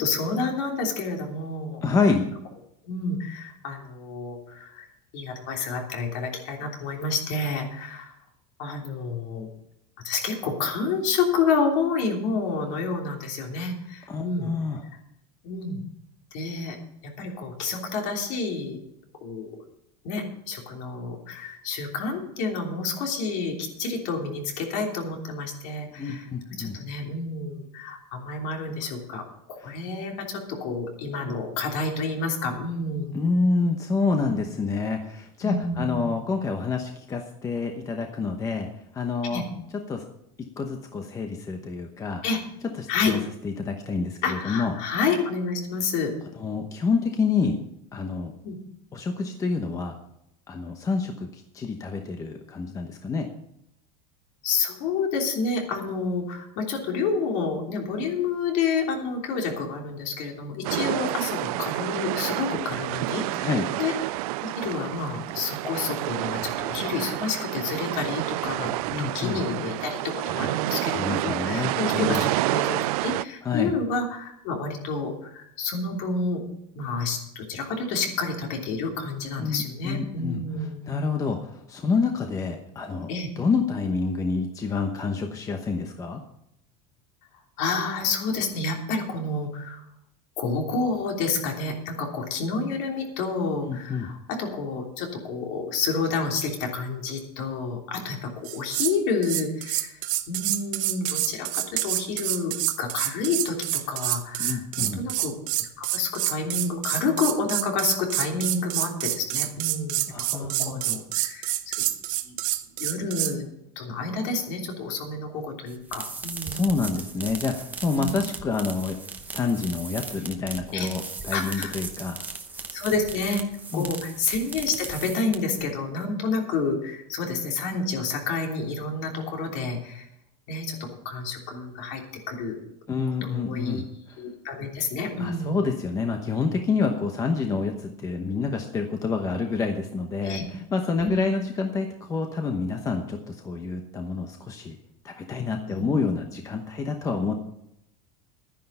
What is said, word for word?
と相談なんですけれども、はい。なんかこう、うん、あの、いいアドバイスがあったらいただきたいなと思いまして、あの、私結構間食が多い方のようなんですよね。あうん。あ、うん。で、やっぱりこう規則正しい、こう、ね、食の習慣っていうのはもう少しきっちりと身につけたいと思ってまして、うんうんうん。ちょっとね、うん、甘えもあるんでしょうか。これがちょっとこう、今の課題と言いますか、うん、うーん、そうなんですね。じゃあ、あうん、の、今回お話聞かせていただくので、あの、ええ、ちょっといっこずつこう整理するというか、ええ、ちょっと質はい。問させていただきたいんですけあ、れども、はい、お願いします。あの、基本的に、あの、うん。お食事というのは、あの、さん食きっちり食べてる感じなんですかね？そうですね。あの、まあ、ちょっと量もね、ボリュームであの、強弱があるんですけれども、一応朝は軽いすごく軽めに、はい。で、お昼はまあ、そこそこに、ま、ちょっとお昼忙しくてずれたりとかのうんうん。時に抜いたりとかもあるんですけれども、ありますよね。お昼がちょっと多かったり、で、はい。夜は、ま、割とその分、まあ、しどちらかというとしっかり食べている感じなんですうんうよね。うんうん。ん。なるほど。その中で、あの、ええ。どのタイミングに一番間食しやすいんですか？ああ、そうですね。やっぱりこの午後ですかね。なんかこう気の緩みと、うんうん。あとこうちょっとこうスローダウンしてきた感じと、あとやっぱこうお昼、うーん、どちらかというとお昼が軽い時とかは、うんうん。なんとなくお腹が空くタイミング軽くお腹が空くタイミングもあってですね、うん、やっぱこのこの、そう夜との間ですね、ちょっと遅めの午後というか。うん。そうなんですね。じゃあ、もうまさしくあの、さんじのおやつみたいなこう、タイミングというか、そうですね。こうん、う宣言して食べたいんですけど、なんとなく、そうですね、産地を境にいろんなところで、ね、ちょっとこう間食が入ってくるうんうんことも多いうん。場面ですね。うま、そん。うですよね。ま、基本的にはこうさんじのおやつってみんなが知ってる言葉があるぐらいですので、ええ。ま、そのぐらいの時間帯ってこう多分皆さんちょっとそういったものを少し食べたいなって思うような時間帯だとは思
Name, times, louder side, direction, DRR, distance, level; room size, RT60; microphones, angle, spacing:
voice 1, 0.0-1.8 2.1-2.2 2.8-4.8 5.1-8.1 8.6-9.5 10.0-14.5 15.4-15.8 16.3-16.8 17.0-18.8 19.2-19.6 20.0-26.3 26.6-33.2 34.3-34.4 35.4-36.1 39.2-39.4 42.2-42.4 42.9-43.1 44.2-46.1 48.4-48.6 54.4-63.5 63.8-63.9 64.4-68.7 69.0-70.0 70.3-76.4 76.7-80.8 83.1-83.3 87.6-89.8 90.4-100.0 100.3-105.3 105.6-110.0 110.4-111.8 112.2-112.3 112.8-113.5 113.7-116.6 118.0-118.1 120.7-120.9 121.3-121.7 122.7-123.4 123.7-130.1 130.5-132.6 133.2-133.8 134.2-135.6 140.2-140.4 140.9-141.1 145.7-145.9, left 4 dB, 60° left, 2 dB, 3.2 m, -29 dB
voice 2, 1.8-2.3 14.1-14.8 26.0-26.7 29.6-29.7 33.1-39.5 39.9-40.0 40.4-42.2 42.8-43.2 43.4-44.7 46.4-47.6 47.9-48.3 48.9-49.9 50.5-53.3 63.4-63.7 68.9-69.4 70.3-70.6 70.9-72.2 73.4-73.7 79.4-80.4 80.9-83.1 83.4-86.2 93.7-94.1 104.4-105.0 110.1-110.8 116.4-119.0 119.3-122.2 123.7-123.9 132.9-133.8 135.2-140.4 140.7-144.8 145.0-147.3, left 4 dB, 15° left, 5 dB, 0.9 m, -28 dB
sound 1, 60.6-73.2, right 19 dB, 80° right, 0.4 m, -29 dB
sound 2, 98.4-99.0 99.2-113.3, right 15 dB, 45° right, 0.8 m, -27 dB
sound 3, 115.7-125.6, right 3 dB, 10° right, 0.9 m, -38 dB
12.0 x 10.0 x 5.5 m, 0.79 s
supercardioid pair, 160°, 19 cm